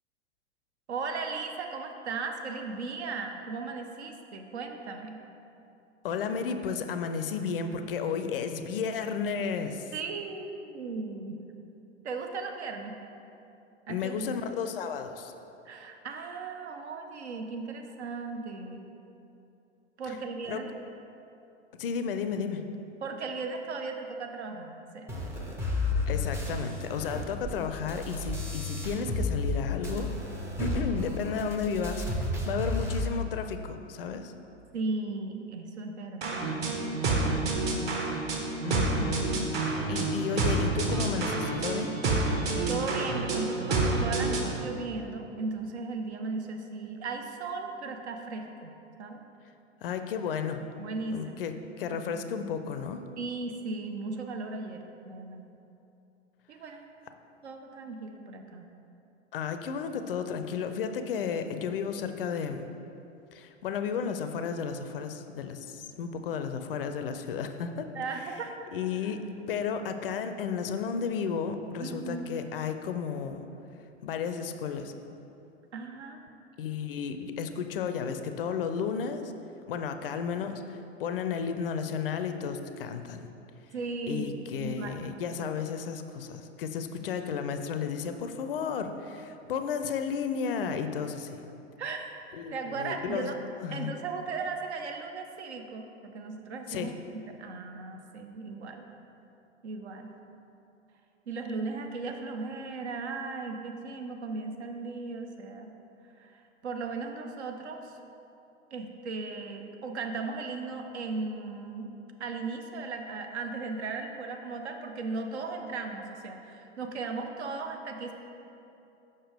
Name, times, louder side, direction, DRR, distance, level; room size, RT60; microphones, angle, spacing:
voice 1, 0.9-5.2 9.9-11.4 12.0-13.0 13.9-14.3 15.7-18.9 20.0-20.7 23.0-25.1 30.6-30.8 34.7-38.1 42.7-48.7 49.0-49.2 50.8-51.5 51.9-52.2 53.2-55.5 56.5-56.8 57.4-58.7 67.9-68.7 69.0-69.1 71.8-72.3 75.7-76.2 83.7-85.0 91.8-92.1 92.5-93.4 93.7-98.8 99.6-100.1 101.3-105.7 106.2-108.0 108.7-111.9 112.2-118.1, right 3 dB, 65° right, 4 dB, 0.7 m, -37 dB
voice 2, 6.0-9.9 13.9-15.3 20.5-20.6 21.8-22.6 26.1-30.1 30.6-34.3 38.6-39.5 39.9-41.9 49.8-50.6 51.1-53.0 59.3-62.7 63.3-67.9 68.7-69.2 69.5-73.4 74.0-74.9 76.6-79.3 79.7-83.3 84.1-91.4 92.3-93.3 93.6-94.0 96.7-96.9, left 6 dB, 50° left, 8 dB, 0.5 m, -33 dB
sound 1, 25.1-29.6 29.8-33.1, left 2 dB, 5° right, 0.5 m, -32 dB
sound 2, 36.2-44.5, right 3 dB, 30° right, 0.8 m, -28 dB
6.7 x 5.5 x 3.4 m, 2.8 s
figure-of-eight pair, 95°, 36 cm